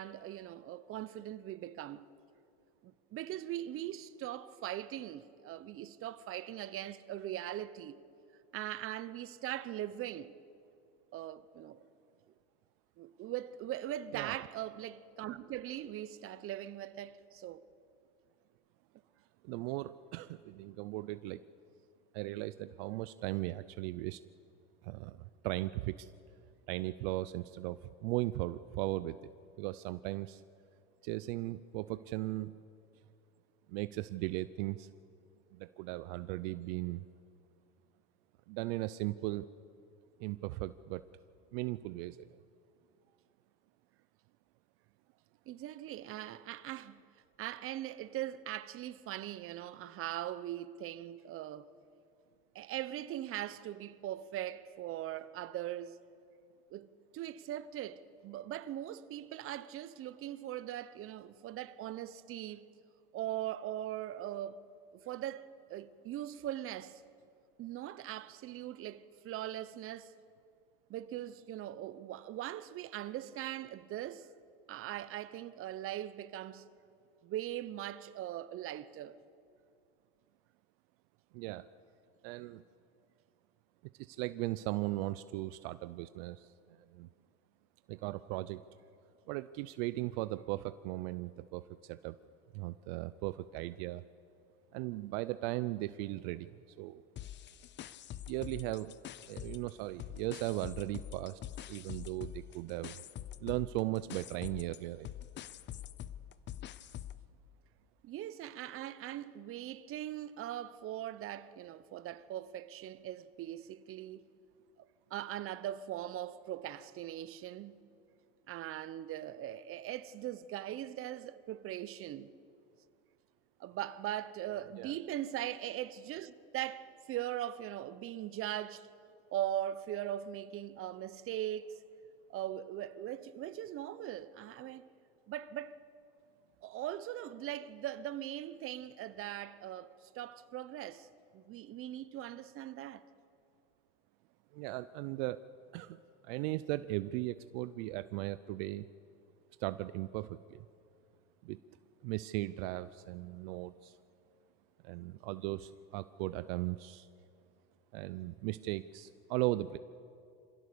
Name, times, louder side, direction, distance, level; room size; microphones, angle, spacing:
voice 1, 0.0-2.1 2.8-8.0 8.5-10.3 11.1-11.9 13.0-17.6 45.5-47.0 47.4-51.7 52.5-56.0 56.7-62.7 63.1-64.6 64.9-67.0 67.6-70.1 70.9-74.3 74.7-76.7 77.2-79.2 108.0-114.3 114.8-117.8 118.5-122.3 123.6-128.9 129.3-131.8 132.3-134.9 135.3-135.8 136.6-141.1 141.3-143.0, right 12 dB, 45° right, 1.0 m, -40 dB
voice 2, 19.4-21.4 22.1-24.2 24.8-26.1 26.7-29.2 29.6-30.4 31.0-32.6 33.7-34.9 35.5-37.0 38.5-39.5 40.2-41.0 41.5-42.4 81.3-81.7 82.2-82.6 84.0-87.1 87.9-88.6 89.3-92.2 92.5-94.0 94.7-96.5 96.8-97.0 98.3-98.9 99.3-101.4 101.7-103.0 103.4-105.1 124.8-124.9 144.5-145.4 145.7-148.9 149.6-150.7 151.4-151.6 152.0-154.0 154.8-157.1 157.9-159.8, right 18 dB, 75° right, 0.6 m, -37 dB
sound 1, 97.2-99.7 100.0-107.2, left 11 dB, 35° left, 0.7 m, -45 dB
26.5 x 16.0 x 6.9 m
supercardioid pair, 110°, 30 cm